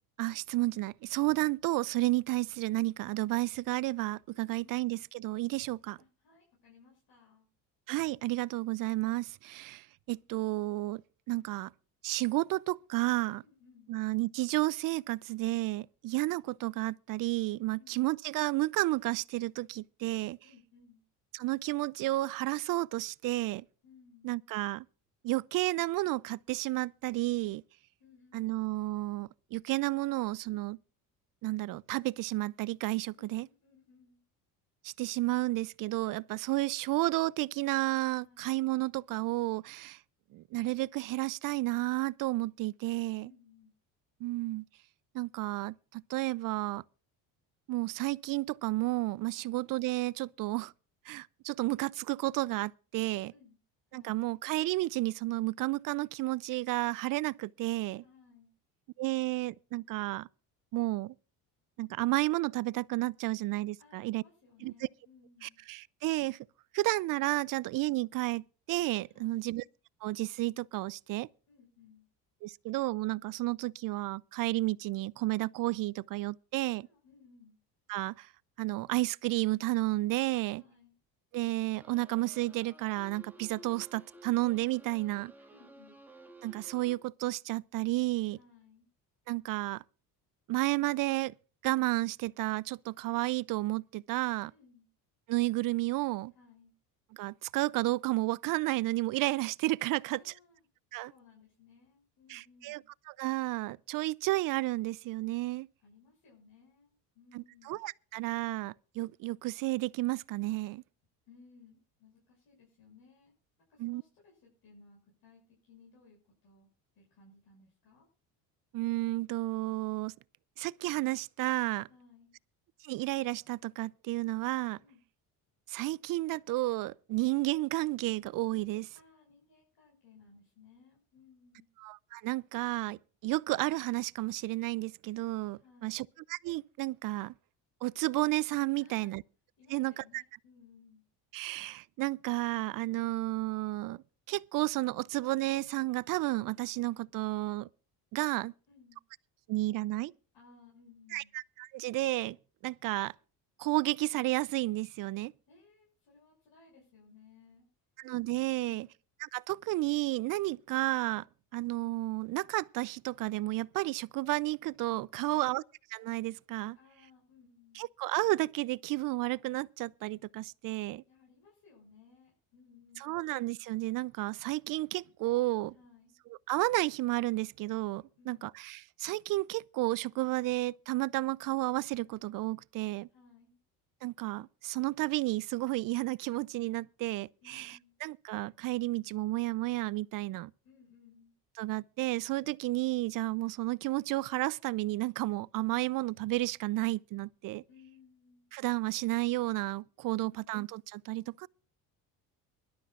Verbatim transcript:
あ、質問じゃない。相談とそれに対する何かアドバイスがあれば伺いたいんですけど、いいでしょうか？はい、わかりました。はい、ありがとうございます。えっと、なんか、仕事とか、うんうん。まあ、日常生活で嫌なことがあったり、ま、気うん。持ちがムカムカしてる時って、うんうん。その気持ちを晴らそうとして、うん。なんか、余計なものを買ってしまったり、うんうん。あの、余計なものをその、なんだろう、食べてしまったり、外食で。うんうん。してしまうんですけど、やっぱそういう衝動的な買い物とかを、なるべく減らしたいなと思っていて、うんうん。うん。なんか、例えば、もう最近とかも、ま、仕事でちょっとちょっとムカつくことがあって、うん。なんかもう帰り道にそのムカムカの気持ちが晴れなくて、はい。で、なんか、もう、なんか甘いもの食べたくなっちゃうじゃないですか、あ、イライありますよね。してる時うん。で、ふ普段ならちゃんと家に帰って、あの、はい。自分でこう自炊とかをしてうんうん。ですけど、もうなんかその時は帰り道にコメダコーヒーとか寄って、うんうん。あ、あの、アイスクリーム頼んで、はい。で、お腹も空いてるからなんかピザトースター頼んでみたいな、うんうん。なんかそういうことしちゃったり、はい。なんか、前まで我慢してた、ちょっと可愛いと思ってたうん。ぬいぐるみを、はい。なんか使うかどうかも分かんないのに、もうイライラしてるから買っちゃったりとか、そうなんですね。うんうん。っていうことがちょいちょいあるんですよね。ありますよね。うなんかどうやん。ったら、よ抑制できますかね？うん、難しいですよね。なんかうん。そのストレスっていうのは具体的にどういうことで感じたんですか？うーんと、さっき話したはい。ちイライラしたとかっていうのは、うん。最近だと人間関係が多いです。ああ、人間関係なんですね。うん。ま、なんか、よくある話かもしれないんですけど、ま、はい。職場になんか、お局さんみたいな女いま性の方がすよね。うんうん。なんか、あの、結構そのお局さんが多分私のことが特にうん。気に入らないみたいなああ、うんうん。感じで、なんか攻撃されやすいんですよね。ええ、それは辛いですよね。なので、なんか特に何か、あの、なかった日とかでもやっぱり職場に行くと顔を合わせるじゃないですか。ああ、うんうん。結構会うだけで気分悪くなっちゃったりとかして、いや、ありますよね。うんうん。そうなんですよね。なんか最近結構、はい。その、会わない日もあるんですけど、うん。なんか最近結構職場でたまたま顔を合わせることが多くて、はい。なんかその度にすごい嫌な気持ちになって、うん。なんか帰り道もモヤモヤみたいなうんうん。ことがあって、そういう時に、じゃあもうその気持ちを晴らすためになんかもう甘いもの食べるしかないってなって、うーん。普段はしないような行動パターン取っちゃったりとか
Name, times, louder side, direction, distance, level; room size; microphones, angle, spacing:
voice 1, 0.2-6.0 7.9-11.0 11.3-11.7 12.0-13.4 13.9-20.4 21.3-23.6 24.2-24.9 25.2-27.6 28.3-30.8 31.4-33.5 34.8-40.0 40.3-43.3 44.2-44.7 45.1-46.8 47.7-50.7 51.1-53.3 53.9-58.0 59.0-60.3 60.7-61.1 61.8-64.2 64.6-64.7 65.4-66.4 66.7-69.6 70.0-71.3 72.4-76.9 77.9-78.3 78.6-80.6 81.3-85.3 86.4-88.4 89.3-89.8 90.5-91.3 91.6-94.5 95.3-96.3 97.1-100.3 100.9-101.1 102.3-105.7 107.3-110.8 113.8-114.0 118.7-120.1 120.6-121.9 122.8-124.8 125.7-128.9 131.8-137.3 137.8-139.2 139.7-140.2 141.3-144.0 144.3-147.7 148.1-148.5 149.5-150.1 151.1-152.4 152.6-153.1 153.6-155.3 158.0-158.9 159.2-161.2 161.5-165.6 165.9-166.8 167.7-171.0 173.0-175.7 176.3-183.1 184.0-190.5 191.6-197.6 198.5-201.5, right 19 dB, 55° right, 0.5 m, -32 dB
voice 2, 4.3-4.8 6.0-7.5 13.4-13.9 17.6-18.2 20.4-21.0 23.8-24.4 28.0-28.5 33.1-34.2 38.1-38.5 43.2-43.7 49.3-49.4 53.3-53.6 53.9-54.4 58.0-58.5 63.8-65.6 69.1-69.6 71.5-72.1 76.6-77.6 80.5-81.0 85.5-86.0 88.4-88.9 94.5-94.9 96.3-96.7 100.1-100.6 101.1-102.9 105.8-107.8 111.3-113.3 113.7-116.7 117.0-118.1 121.9-122.3 124.8-125.0 128.9-131.7 135.5-135.9 138.7-139.1 139.6-141.0 148.7-149.0 150.3-151.3 155.5-157.7 158.6-158.9 165.2-165.6 166.8-167.8 171.1-173.2 175.7-176.2 178.2-178.5 183.1-183.6 187.4-188.0 190.6-191.3 197.7-198.5 200.1-200.6, left 5 dB, 60° left, 6.4 m, -61 dB
sound 1, 81.8-87.0, right 2 dB, 5° right, 1.9 m, -54 dB
23.0 x 12.0 x 2.4 m
cardioid pair, 125°, 41 cm